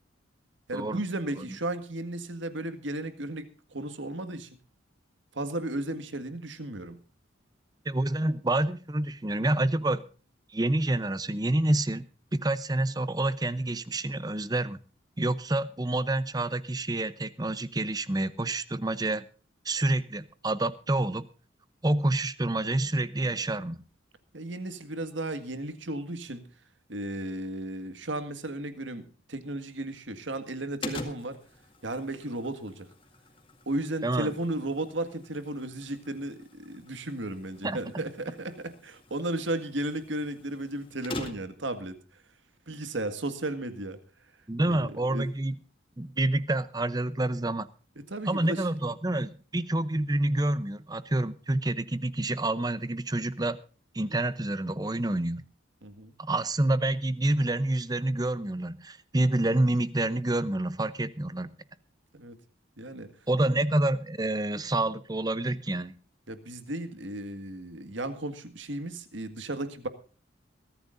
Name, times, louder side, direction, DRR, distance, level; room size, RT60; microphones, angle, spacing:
voice 1, 0.7-4.5 5.3-7.0 24.3-26.4 26.9-31.4 31.8-32.9 33.7-42.0 42.7-44.0 44.6-45.3 48.1-48.7 55.8-56.1 62.1-62.4 62.8-63.1 66.3-69.9, right 1 dB, 75° right, 10 dB, 1.9 m, -34 dB
voice 2, 7.9-10.0 10.5-12.0 12.3-14.8 15.2-19.3 19.6-21.2 21.8-23.8 34.0-34.3 37.6-37.8 44.5-45.5 46.0-47.7 48.3-53.6 53.9-55.4 56.2-61.5 63.3-65.9, right 2 dB, 20° right, 15 dB, 0.7 m, -28 dB
sound 1, 30.8-41.7, left 2 dB, 25° left, 2.0 m, -44 dB
22.5 x 14.5 x 2.6 m, 0.38 s
head